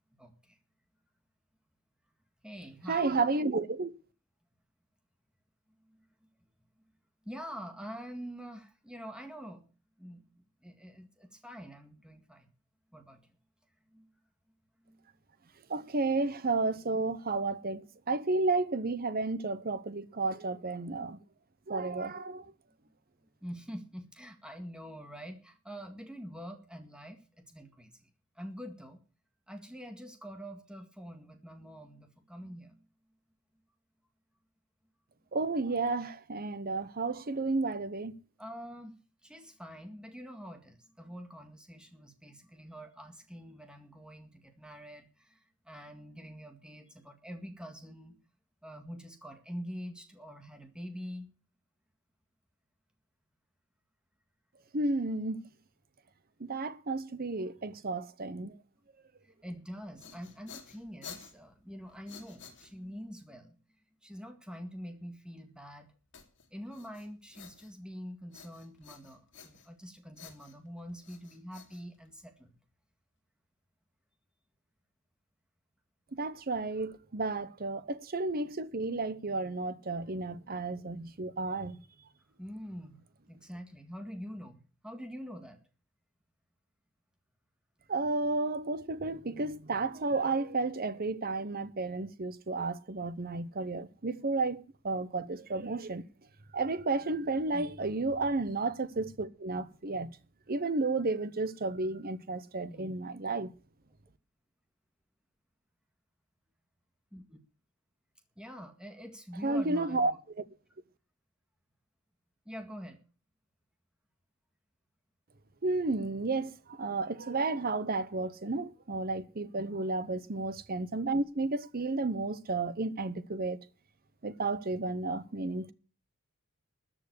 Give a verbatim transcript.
Okay. Hey, Hi, how hi. are you doing? Yeah, I'm, uh, you know, I know mm, i- i- it's, it's fine. I'm doing fine. What about you? Okay, uh, so how are things? I feel like we haven't uh, properly caught up in uh, forever. I know, right? Uh, between work and life, it's been crazy. I'm good though. Actually, I just got off the phone with my mom before coming here. Oh, yeah, and uh, how's she doing, by the way? Um, she's fine, but you know how it is. The whole conversation was basically her asking when I'm going to get married and giving me updates about every cousin uh, who just got engaged or had a baby. Hmm, that must be exhausting. It does. And, and the thing is, uh, you know, I know she means well. She's not trying to make me feel bad. In her mind, she's just being concerned mother, or just a concerned mother who wants me to be happy and settled. That's right, but uh, it still makes you feel like you are not uh, enough as uh, you are. Hmm, exactly. How do you know? How did you know that? Uh, most people, because that's how I felt every time my parents used to ask about my career before I uh, got this promotion. Every question felt like uh, you are not successful enough yet, even though they were just uh, being interested in my life. Yeah, i- it's Uh, weird you know how it works. how Yeah, go ahead. Hmm, yes, uh, it's weird how that works, you know. Or like people who love us most can sometimes make us feel the most uh, inadequate without even uh, meaning to.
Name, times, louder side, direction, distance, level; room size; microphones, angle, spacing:
voice 1, 0.2-0.6 2.4-3.1 5.9-6.0 7.2-9.7 10.0-10.2 10.6-12.5 12.9-13.2 13.9-14.1 14.8-15.1 23.4-28.1 28.4-29.0 29.5-32.8 38.4-38.9 39.2-48.2 48.6-51.3 59.2-63.6 64.0-65.9 66.5-72.5 82.4-83.0 83.3-85.6 97.5-97.7 102.6-103.1 107.1-107.4 108.4-110.2 112.5-113.0 119.6-119.8, equal, 5° right, 1.9 m, -45 dB
voice 2, 2.9-3.9 15.7-21.2 21.7-22.5 35.3-38.1 54.7-55.4 56.4-58.5 76.1-81.8 87.9-96.0 96.5-100.2 100.5-103.5 109.4-110.1 115.6-123.6 124.2-125.7, right 3 dB, 45° right, 0.9 m, -32 dB
sound 1, 59.7-63.1 66.1-68.0 68.3-69.8 70.1-72.4, left 7 dB, 55° left, 2.7 m, -52 dB
13.5 x 7.4 x 8.2 m
head